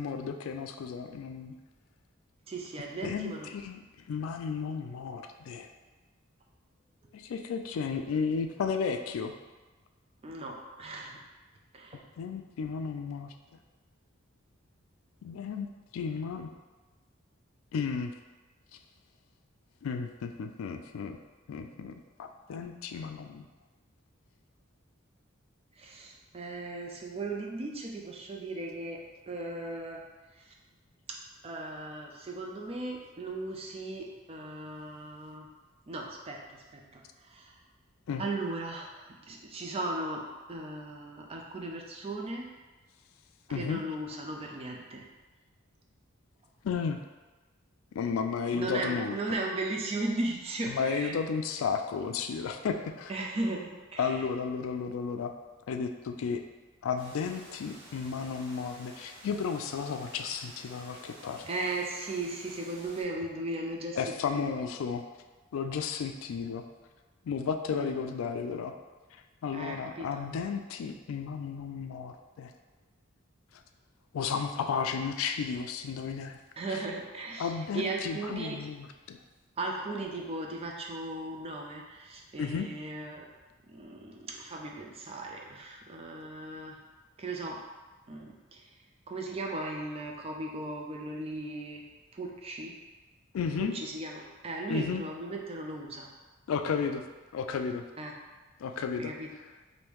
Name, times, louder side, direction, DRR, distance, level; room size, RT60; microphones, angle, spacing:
voice 1, 0.0-1.5 3.0-5.7 7.1-9.3 12.2-13.3 15.2-15.7 15.9-16.5 17.7-18.1 19.8-21.2 21.5-23.4 38.1-38.2 43.5-43.8 46.6-47.0 47.9-49.2 50.7-53.1 54.0-55.3 55.7-56.4 56.8-61.4 64.0-65.0 65.5-66.6 67.2-68.7 69.4-72.5 74.1-76.4 76.7-76.8 77.4-79.2 82.4-82.7 93.3-93.7 94.7-95.0 96.5-97.0 97.3-97.8 98.6-99.1, left 6 dB, 80° left, 6 dB, 0.3 m, -33 dB
voice 2, 2.5-3.5 10.2-11.2 11.7-12.1 25.8-30.0 30.3-30.5 31.1-35.5 35.9-37.6 38.2-42.5 43.5-45.1 48.5-51.2 53.1-54.2 61.4-64.6 67.7-68.0 69.5-70.3 76.6-78.7 79.6-83.3 83.6-86.8 87.2-87.6 88.1-88.7 89.1-91.8 92.1-92.8 93.6-96.1 98.0-98.2 99.0-99.3, right 2 dB, 30° right, 0 dB, 0.4 m, -37 dB
Water, 57.0-63.0, right 1 dB, 85° right, 1.1 m, -51 dB
3.4 x 2.6 x 3.0 m, 1.2 s
head